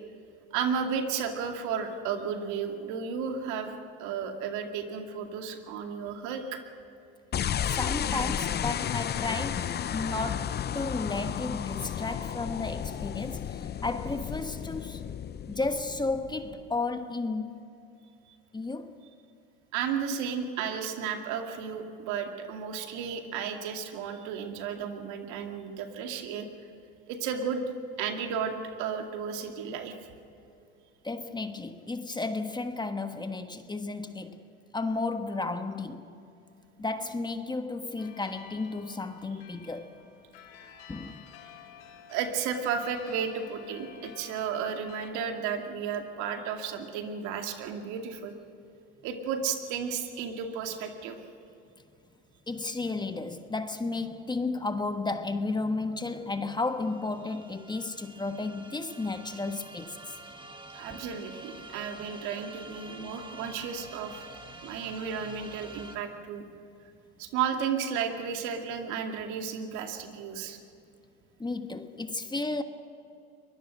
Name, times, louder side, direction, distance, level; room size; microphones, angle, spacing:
voice 1, 0.5-6.6 18.3-18.4 19.7-26.5 27.1-27.6 28.0-29.9 42.1-48.3 49.0-51.2 60.7-64.3 64.6-66.5 67.2-70.6, right 7 dB, 70° right, 2.5 m, -33 dB
sound 1, 7.3-16.7, left 9 dB, 35° left, 0.7 m, -33 dB
voice 2, 7.6-15.1 15.5-17.6 18.5-19.0 31.0-34.5 34.7-36.1 36.8-39.9 40.9-41.3 52.5-60.2 60.9-61.0 71.4-72.6, left 3 dB, 15° left, 1.3 m, -33 dB
sound 2, 38.0-45.1, left 8 dB, 80° left, 2.2 m, -51 dB
sound 3, 55.7-55.8 56.0-66.0, right 2 dB, 15° right, 2.4 m, -47 dB
23.5 x 21.0 x 6.5 m
supercardioid pair, 85°, 30 cm